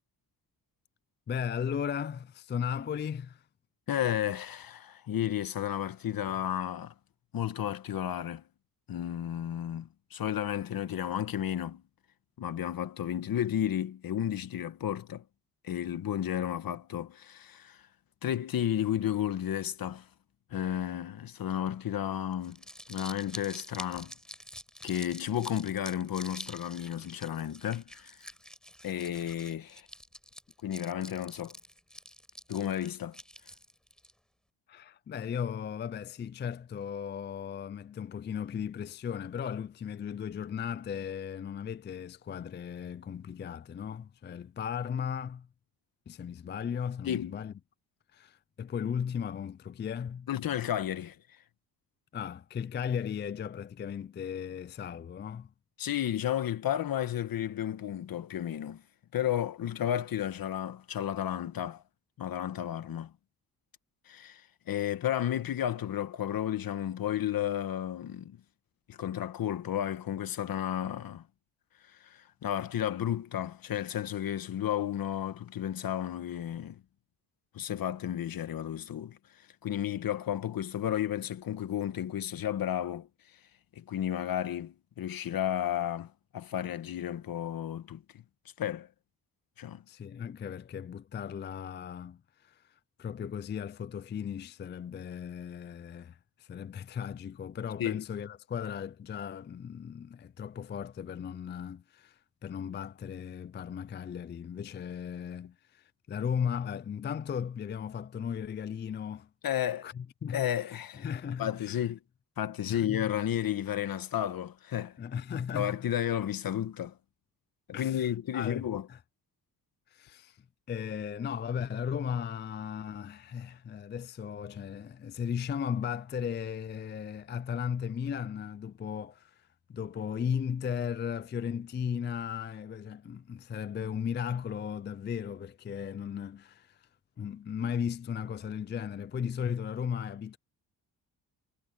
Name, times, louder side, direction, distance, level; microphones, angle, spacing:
voice 1, 1.3-3.5 34.7-45.5 46.1-47.5 48.1-50.6 52.1-55.5 89.9-109.3 109.8-111.8 112.7-113.1 115.0-115.8 117.7-119.0 119.9-136.9 137.2-140.4, left 7 dB, 30° left, 0.4 m, -36 dB
voice 2, 3.9-6.9 7.3-8.4 8.9-11.8 12.4-15.2 15.6-17.8 18.2-20.1 20.5-22.6 22.9-24.1 24.8-28.2 28.8-29.9 30.6-31.6 32.5-33.2 47.1-47.3 50.3-51.2 55.8-58.8 59.1-61.8 62.2-63.1 64.1-64.4 64.7-68.4 68.9-71.3 72.0-76.8 77.5-79.2 79.6-83.1 83.7-88.2 88.6-88.9 89.6-89.8 97.8-98.0 109.4-109.8 110.3-111.1 111.4-112.0 112.4-115.0 115.5-117.0 117.7-118.8, left 10 dB, 65° left, 1.4 m, -32 dB
Crumpling crinkling, 22.3-34.1, equal, ahead, 4.8 m, -47 dB
cardioid pair, 110°, 38 cm